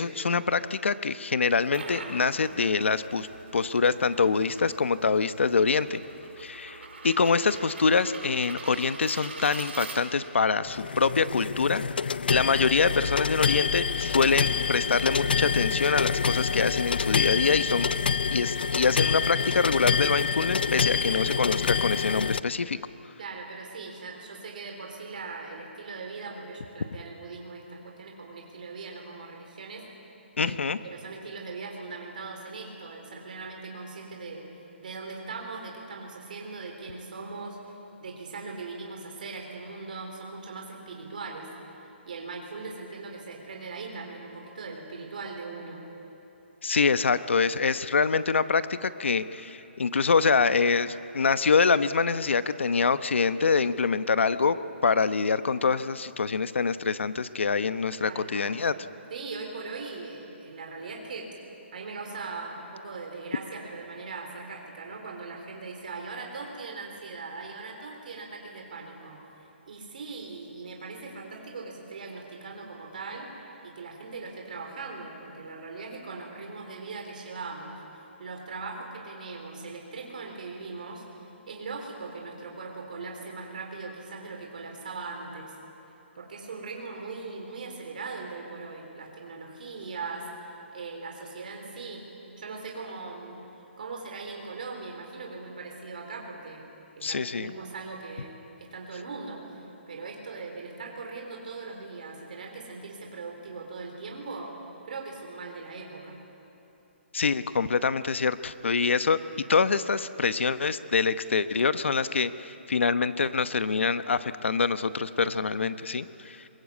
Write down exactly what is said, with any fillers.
es una práctica que generalmente nace de las posturas tanto budistas como taoístas de Oriente. Y como estas posturas en Oriente son tan impactantes para su propia cultura, la mayoría de personas en Oriente suelen prestarle mucha atención a las cosas que hacen en su día a día y, son, y, es, y hacen una práctica regular del mindfulness pese a que no se conozca con ese nombre específico. Claro, pero sí, yo, yo sé que de por sí la, el estilo de vida, porque ellos plantean el budismo y estas cuestiones como un estilo de vida, no como religiones, uh-huh. pero son estilos de vida fundamentados en esto, en ser plenamente conscientes de, de dónde estamos, de qué estamos haciendo, de quiénes somos, de quizás lo que vinimos a hacer a este mundo, son mucho más espirituales. Y el mindfulness entiendo que se desprende de ahí también, un poquito del espiritual de uno. Sí, exacto, es, es realmente una práctica que incluso, o sea, es, nació de la misma necesidad que tenía Occidente de implementar algo para lidiar con todas esas situaciones tan estresantes que hay en nuestra cotidianidad. Sí, hoy por hoy la realidad es que a mí me causa un poco de, de gracia, pero de manera sarcástica, ¿no? Cuando la gente dice, ay, ahora todos tienen ansiedad, ay, ahora todos tienen ataques de pánico. Y sí, y me parece fantástico que se esté diagnosticando como tal y que la gente lo esté trabajando, porque la realidad es que con los ritmos de vida que llevamos, los trabajos que tenemos, el estrés con el que vivimos, es lógico que nuestro cuerpo colapse más rápido quizás de lo que colapsaba antes, porque es un ritmo muy, muy acelerado el hoy por hoy, las tecnologías, eh, la sociedad en sí. Yo no sé cómo, cómo será ahí en Colombia, imagino que es muy parecido acá, porque sí, sí. es algo que está en todo el mundo. Pero esto de, de estar corriendo todos los días y tener que sentirse productivo todo el tiempo, creo que es un mal de la época. Sí, completamente cierto. Y eso, y todas estas presiones del exterior son las que finalmente nos terminan afectando a nosotros personalmente, ¿sí?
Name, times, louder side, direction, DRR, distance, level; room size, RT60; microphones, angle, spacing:
voice 1, 0.0-3.3 3.5-6.0 6.4-12.0 12.3-17.9 18.3-22.8 30.4-30.8 46.6-54.6 54.8-58.7 97.0-97.5 107.1-116.5, left 5 dB, 70° left, 13 dB, 1.0 m, -25 dB
sound 1, 1.5-10.4, right 3 dB, 65° right, 3.9 m, -43 dB
sound 2, 10.7-22.4, left 5 dB, 50° left, 0.5 m, -27 dB
voice 2, 23.2-29.9 30.4-30.6 30.8-34.5 34.8-41.5 42.1-45.8 58.1-58.6 59.1-61.3 61.7-69.2 69.7-73.3 73.6-77.8 78.2-85.5 86.1-90.3 90.7-92.1 92.4-93.4 93.8-96.7 97.0-104.5 104.8-106.2, right 4 dB, 45° right, 1 dB, 3.9 m, -40 dB
23.0 x 21.0 x 8.4 m, 3.0 s
hypercardioid pair, 180°, 7 cm